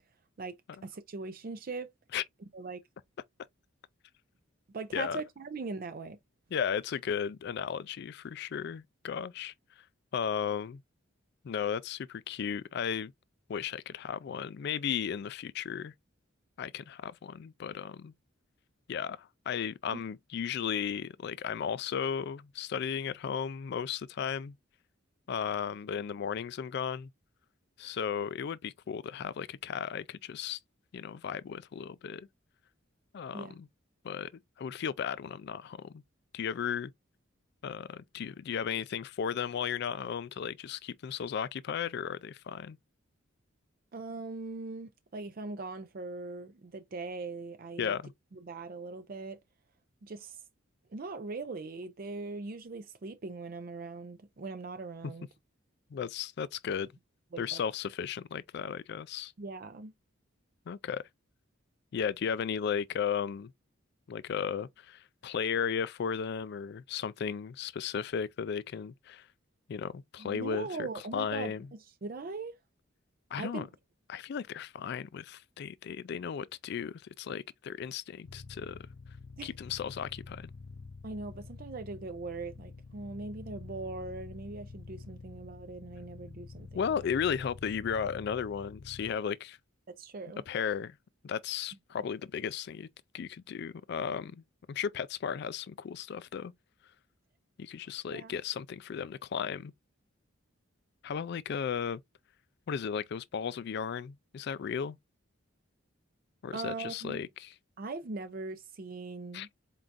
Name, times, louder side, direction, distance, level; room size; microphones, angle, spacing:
voice 1, 0.8-1.9 2.5-2.8 4.7-6.2 19.9-20.0 33.3-33.5 43.9-47.9 48.3-49.4 50.0-50.4 50.9-55.3 57.3-57.6 59.4-59.9 70.2-71.5 72.0-72.5 73.4-73.7 79.4-79.5 81.0-87.0 89.9-90.4 98.1-98.4 106.5-107.3 107.8-109.5, right 3 dB, 45° right, 0.4 m, -40 dB
voice 2, 6.5-9.5 10.1-10.8 11.4-13.1 13.5-15.9 16.6-18.1 18.9-24.5 25.3-27.1 27.8-30.6 30.9-32.3 33.1-33.7 34.0-34.3 34.6-36.0 36.3-36.9 37.6-42.8 47.8-48.1 55.9-56.9 57.4-59.3 60.7-61.0 61.9-63.5 64.1-69.3 69.7-71.7 73.3-73.7 74.1-78.8 79.4-80.5 86.7-89.6 90.5-90.9 91.2-92.9 93.1-94.4 94.7-96.5 97.6-99.7 101.0-102.0 102.7-105.0 106.4-107.5 109.3-109.5, left 7 dB, 55° left, 0.3 m, -35 dB
sound 1, 78.2-89.1, left 4 dB, 85° left, 0.7 m, -48 dB
4.5 x 3.8 x 2.5 m
head